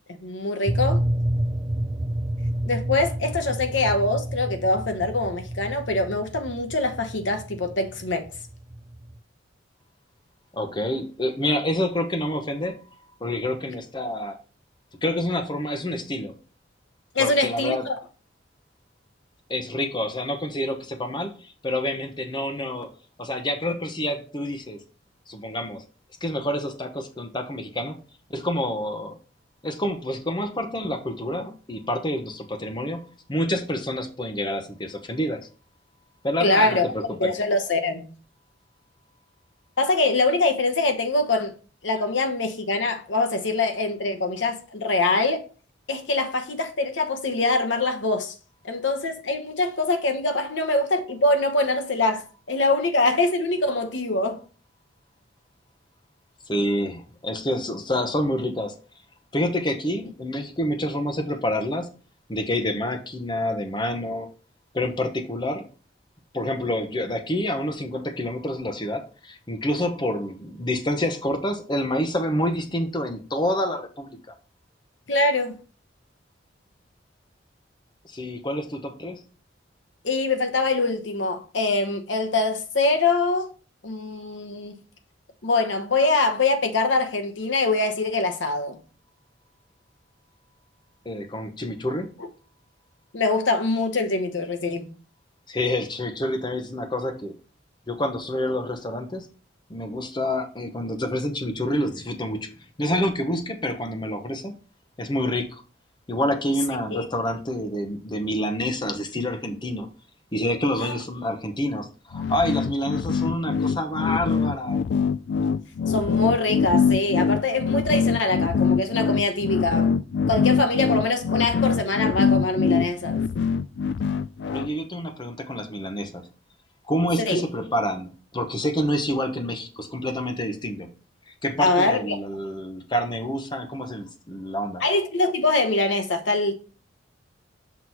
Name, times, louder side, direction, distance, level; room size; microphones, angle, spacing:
voice 1, 0.1-1.0 2.6-8.3 17.1-18.0 36.4-36.8 37.2-38.1 39.8-41.5 41.8-45.4 45.9-48.3 48.6-54.4 75.1-75.6 80.0-83.5 83.8-84.8 85.4-88.8 93.1-95.0 106.9-107.1 110.8-110.9 115.9-119.9 120.3-123.2 127.2-127.5 131.6-132.2 134.8-136.5, left 2 dB, 80° left, 1.0 m, -23 dB
sound 1, 0.7-9.2, right 1 dB, 25° right, 0.4 m, -29 dB
voice 2, 10.5-12.8 13.2-14.3 15.0-16.3 17.2-17.9 19.5-22.9 23.2-24.8 25.3-25.8 26.2-28.0 28.3-29.2 29.6-35.4 36.2-37.3 56.5-58.8 59.3-61.9 62.3-64.3 64.7-65.7 66.3-74.1 78.1-79.2 91.0-92.1 95.5-97.3 97.9-99.3 99.7-104.5 105.0-105.6 106.1-109.9 110.3-114.8 124.5-126.3 126.9-130.9 131.4-134.8, left 1 dB, 25° left, 0.9 m, -28 dB
sound 2, 112.1-124.7, left 6 dB, 65° left, 0.3 m, -23 dB
6.1 x 3.1 x 5.4 m
head